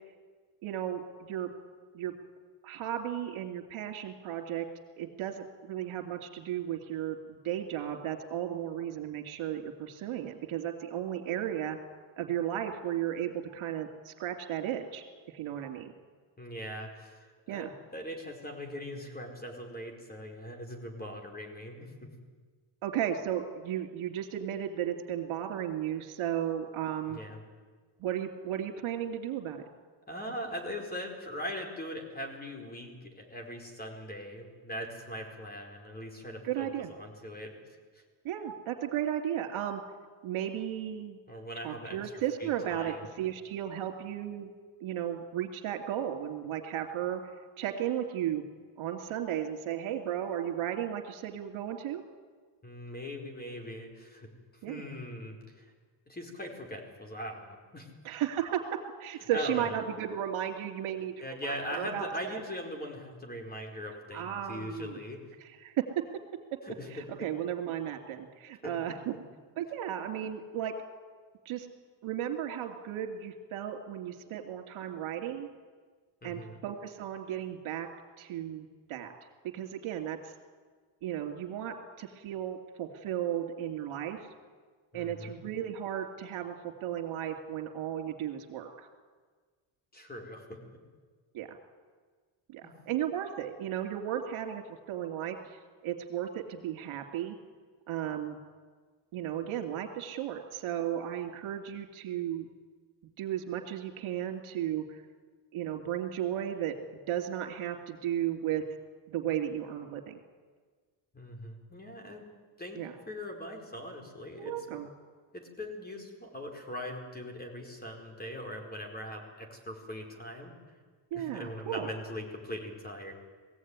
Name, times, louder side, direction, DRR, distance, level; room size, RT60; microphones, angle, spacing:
voice 1, 0.6-1.5 1.9-2.1 2.6-4.7 5.0-11.8 12.2-15.0 15.3-15.9 17.5-17.7 22.8-27.2 28.0-29.6 36.4-36.9 38.2-39.8 40.2-41.2 41.6-44.5 44.8-47.2 47.6-48.4 48.8-52.0 54.6-54.8 58.0-58.6 59.0-61.1 61.4-62.4 64.1-65.0 65.4-66.0 66.5-66.6 66.9-69.1 69.6-70.7 71.4-71.7 72.0-75.5 76.2-77.9 78.2-79.1 79.5-80.3 81.0-84.3 84.9-88.9 91.3-91.6 92.5-97.3 97.9-98.4 99.1-102.5 103.2-105.0 105.5-106.7 107.1-108.6 109.1-110.2 112.7-113.0 114.4-114.9 121.1-121.9, right 10 dB, 75° right, 4 dB, 2.8 m, -34 dB
voice 2, 16.4-22.1 27.1-27.4 30.1-37.6 37.9-38.0 41.3-43.1 52.6-55.7 56.1-57.9 59.3-59.7 61.2-65.3 66.6-67.3 68.6-69.0 76.2-76.6 84.9-85.4 89.9-90.6 92.6-92.8 111.1-112.3 112.6-112.8 113.1-114.5 115.3-120.5 121.1-123.1, equal, 20° left, 3 dB, 4.6 m, -41 dB
21.0 x 16.0 x 9.7 m, 1.5 s
cardioid pair, 105°, 49 cm